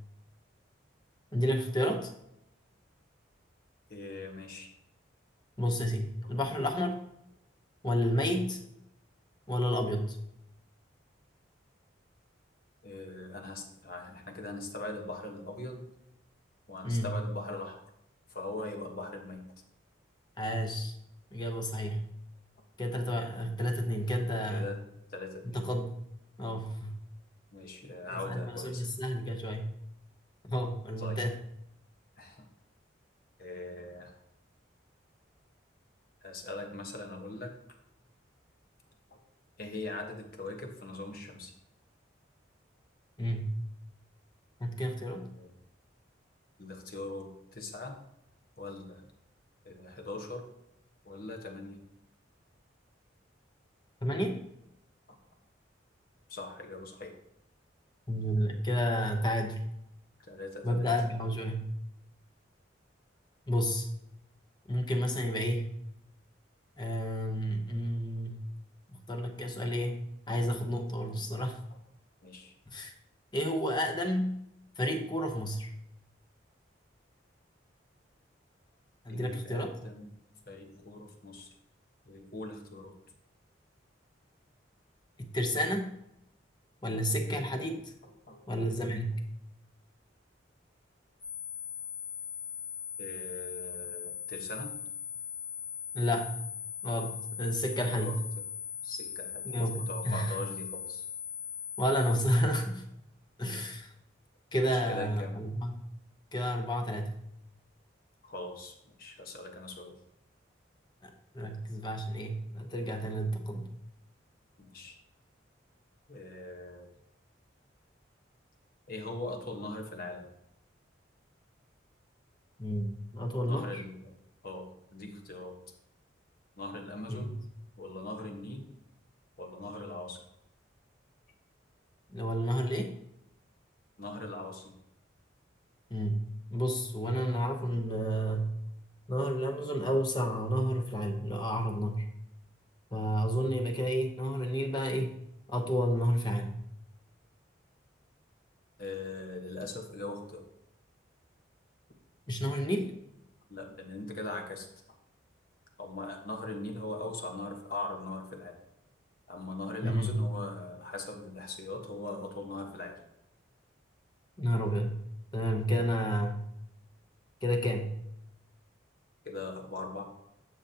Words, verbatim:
اديلك اختيارات. إيه ماشي. بص يا سيدي، البحر الأحمر ولا الميت ولا الأبيض؟ إيه أنا هست... إحنا كده هنستبعد البحر الأبيض وهنستبعد امم البحر الأحمر، فهو هيبقى البحر الميت. عاش، إجابة صحيحة. كده تلاتة واحد، تلاتة اتنين كده انت. كده تلاتة اتنين. تقدم. اه. ماشي، اسألك عودة بقى سؤال كويسة. بس سهل كده شوية. اه، طيب. المنتهى. إيه أسألك مثلا، أقول لك إيه هي عدد الكواكب في النظام الشمسي؟ امم هات كده اختيارات. الاختيارات تسعة ولا حداشر ولا تمانية؟ ثمانية. صح، إجابة صحيحة. الحمد لله، كده تعادل. تلاتة ببدأ تلاتة. أرجع شوية. بص، ممكن مثلا يبقى إيه. أم... أم، اختار لك كده سؤال إيه، عايز آخد نقطة برضه الصراحة. ماشي. إيه هو أقدم فريق كورة في مصر؟ أدي لك إيه اختيارات. أقدم فريق كورة في مصر؟ قول اختيارات. الترسانة ولا السكة الحديد ولا الزمالك؟ إيه ترسانة. لا، غلط، السكة الحديد. غلط. السكة الحديد، جاوب. متوقعتهاش دي خالص. ولا نفس. كده ماشي، كده كام؟ أربعة. كده أربعة تلاتة. خلاص، مش هسألك أنا سؤال. ركز بقى عشان إيه ترجع تاني للتقدم. ماشي. إيه إيه هو أطول نهر في العالم؟ مم. أطول نهر نهر. ال اه دي اختيارات: نهر الأمازون ولا نهر النيل ولا نهر العاصم؟ اللي هو النهر الإيه؟ نهر العاصم. مم. بص، وأنا اللي أعرفه إن آه، نهر الأمازون أوسع نهر في العالم، لا أعرض نهر. فأظن يبقى كده إيه، نهر النيل بقى إيه أطول نهر في العالم. إيه للأسف، إجابة خاطئة. مش نهر النيل؟ لا، لأن أنت كده عكست. هما نهر النيل هو أوسع نهر، في أعرض نهر في العالم. أما نهر الأمازون مم. هو حسب الإحصائيات هو أطول نهر في العالم. نهر أبيض. تمام، كده أنا كده كام؟ كده أربعة أربعة.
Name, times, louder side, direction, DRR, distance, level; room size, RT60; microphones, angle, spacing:
voice 1, 1.3-2.1 5.6-7.0 7.8-8.6 9.5-10.2 16.8-17.1 20.4-20.9 21.3-22.1 22.8-24.7 25.4-26.0 26.4-27.0 28.2-29.6 30.4-31.3 43.2-43.6 44.6-45.3 54.0-54.4 58.1-59.7 60.6-61.8 63.5-63.9 64.7-65.8 66.8-68.5 69.1-71.6 72.7-72.9 73.3-74.4 74.8-75.7 79.0-79.8 85.2-85.9 86.8-87.9 88.5-89.3 95.9-96.4 96.8-98.2 99.4-100.4 101.8-102.8 103.4-103.9 104.5-105.9 106.3-107.2 111.0-113.7 122.6-123.8 127.1-127.4 132.1-132.9 135.9-138.6 139.1-142.1 142.9-145.2 145.5-146.6 152.3-152.9 159.8-160.2 164.4-165.0 165.3-166.5 167.4-168.0, equal, 25° left, 5 dB, 0.9 m, -31 dB
voice 2, 3.9-4.7 6.2-6.3 12.8-15.9 16.7-17.8 18.3-19.4 24.5-24.8 25.1-25.6 27.5-28.9 31.0-31.2 32.2-32.5 33.4-34.2 36.2-37.5 39.1-39.2 39.6-41.5 45.2-45.5 46.6-48.0 48.6-49.1 49.6-50.5 51.0-51.8 55.1-55.2 56.3-57.2 60.3-60.9 72.2-72.5 79.1-80.1 80.4-81.5 82.0-83.0 88.0-88.9 93.0-94.7 97.9-98.2 98.8-101.1 104.6-105.4 108.2-110.0 114.6-115.0 116.1-116.9 118.9-120.3 123.4-124.2 124.4-125.6 126.6-127.3 127.8-128.7 129.4-130.2 134.0-134.7 148.8-150.5 152.7-152.9 153.5-154.7 155.8-158.6 159.3-163.0 169.2-170.1, left 2 dB, 50° left, 3 dB, 1.3 m, -41 dB
sound 1, 91.2-102.4, left 8 dB, 15° right, 1.4 m, -40 dB
11.0 x 6.8 x 2.9 m, 0.79 s
head